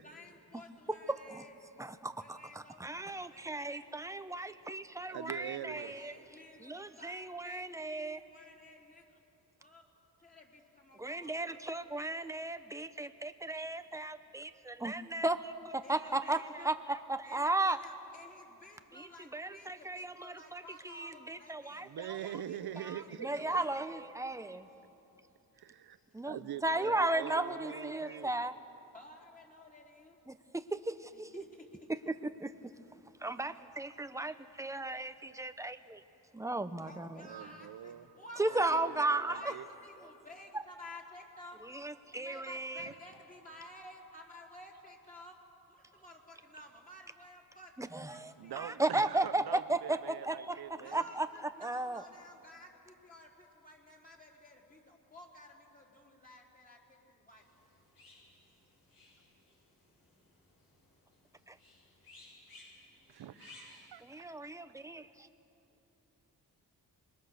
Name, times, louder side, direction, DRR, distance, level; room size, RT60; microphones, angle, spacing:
voice 1, 0.0-1.6 2.2-3.7 5.7-9.2 9.6-9.9 10.2-11.7 15.8-16.7 17.2-23.1 23.3-23.9 25.9-26.2 28.9-30.2 31.1-31.9 33.4-33.6 36.8-39.0 39.3-41.6 42.1-45.4 45.7-48.8 50.8-57.5, left 1 dB, 20° left, -2 dB, 4.4 m, -54 dB
voice 2, 1.8-6.1 6.6-8.2 11.0-17.8 18.9-22.2 22.9-24.7 26.1-26.4 26.6-28.5 30.3-31.3 32.1-32.5 33.2-36.0 36.3-37.2 38.4-39.5 41.8-42.9 47.8-49.4 49.7-50.6 50.9-51.3 51.6-52.0 61.5-61.6 64.0-65.3, right 2 dB, 10° right, 10 dB, 1.0 m, -35 dB
voice 3, 5.0-5.9 21.7-23.6 25.6-26.0 26.3-28.3 37.1-38.1 38.5-39.6 45.9-46.0 48.4-51.1 63.1-64.0, right 10 dB, 70° right, 12 dB, 1.0 m, -44 dB
sound 1, 57.3-64.2, left 2 dB, 60° left, 7.5 m, -59 dB
26.0 x 21.0 x 6.8 m, 3.0 s
cardioid pair, 80°, 40 cm